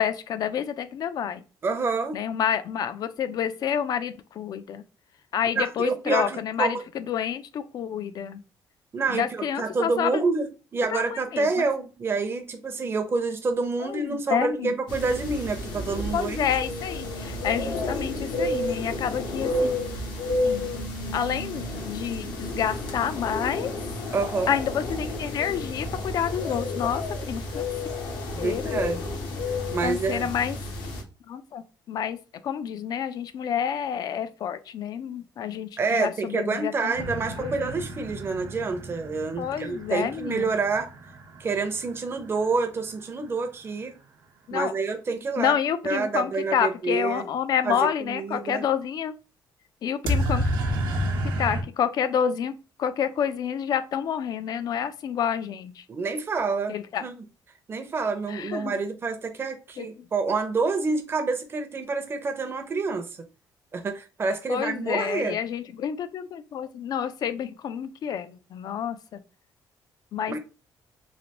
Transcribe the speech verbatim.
de cada vez até que ainda vai. Uhum. Né? Uma, uma, você adoecer, o marido cuida. Aí não, depois troca, né? O marido fica doente, tu cuida. Não, e crianças tá todo mundo, e agora tá até eu. E aí, tipo assim, eu cuido de todo mundo e não sobra é. ninguém pra cuidar de mim, né? Porque tá todo mundo doente. Pois é, isso aí. É justamente isso aí, né? E acaba que, assim, além de gastar mais, uhum. ainda você tem que ter energia pra cuidar dos outros. Nossa, prima, canseira. Mas canseira é... mais... Nossa, mas, como diz, né? A gente, mulher, é forte, né? A gente... É, tem que aguentar, ainda mais pra cuidar dos filhos, né? Não adianta. Eu, eu tenho é, que melhorar, querendo, sentindo dor. Eu tô sentindo dor aqui. Não, mas aí eu tenho que ir lá. Não, e o primo tá, complicar, porque o homem é mole, né? Qualquer dorzinha. E o primo complicar, que qualquer dorzinha, qualquer coisinha, eles já estão morrendo, né? Não é assim igual a gente. Nem fala. Ele tá... Nem fala. Meu, meu marido parece até que, é, que uma dorzinha de cabeça que ele tem, parece que ele tá tendo uma criança. Parece que ele pois vai é, morrer. E a gente aguenta tanta coisa. Não, eu sei bem como que é. Nossa. Mas... mas...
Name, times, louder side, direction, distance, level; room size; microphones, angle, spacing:
voice 1, 0.0-1.4 2.1-4.8 5.3-8.4 9.1-10.1 10.9-11.7 13.8-14.8 16.1-19.7 20.4-20.6 21.1-23.7 24.5-27.7 28.4-28.8 29.8-30.6 31.3-36.9 37.4-37.7 39.4-40.5 44.5-44.7 45.4-49.1 49.8-50.4 51.2-52.5 52.8-55.8 56.7-57.0 58.3-58.7 59.8-60.1 64.5-69.2 70.1-70.4, left 8 dB, 55° left, 0.4 m, -29 dB
voice 2, 1.6-2.2 5.6-6.8 8.9-16.5 24.1-24.5 28.3-29.1 29.7-30.3 35.8-40.9 41.4-44.0 44.5-45.5 45.8-47.3 47.6-48.6 55.9-57.2 57.7-63.2 63.7-65.4 70.3-70.4, right 4 dB, 30° right, 0.6 m, -28 dB
sound 1, 14.9-31.0, left 2 dB, 80° left, 0.8 m, -31 dB
sound 2, 36.9-42.7 50.0-51.6, equal, 85° right, 0.8 m, -31 dB
3.2 x 2.5 x 2.8 m
cardioid pair, 120°, 8 cm